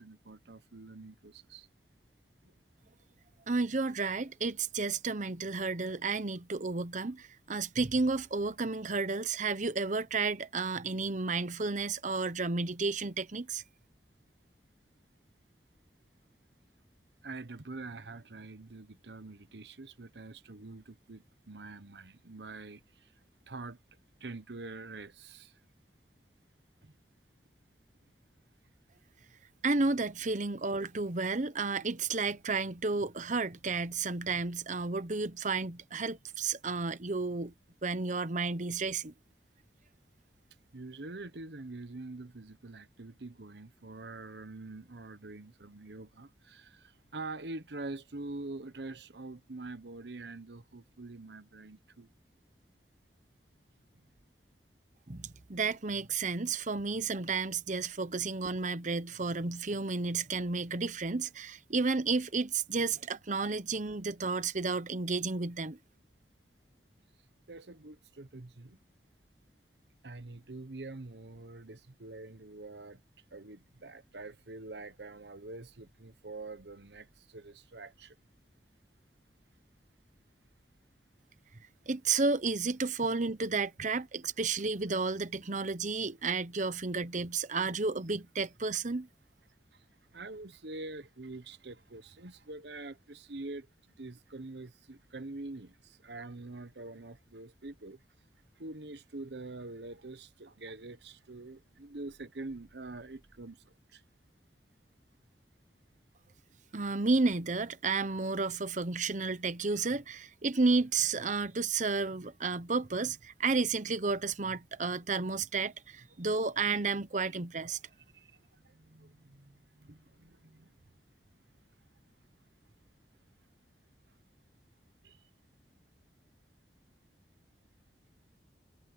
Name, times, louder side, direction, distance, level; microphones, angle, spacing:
voice 1, 0.0-1.7 2.4-2.5 17.2-23.1 23.5-23.8 24.2-25.6 26.8-26.9 40.7-52.1 56.7-56.8 67.5-68.8 70.0-73.0 73.3-78.2 83.8-83.9 89.7-89.9 90.1-93.7 94.0-98.0 98.6-104.0 118.1-120.8 125.0-125.2, right 2 dB, 70° right, 1.1 m, -45 dB
voice 2, 3.5-13.6 29.6-37.5 37.8-39.1 55.1-65.8 81.9-89.1 106.7-117.8, right 4 dB, 45° right, 1.0 m, -32 dB
head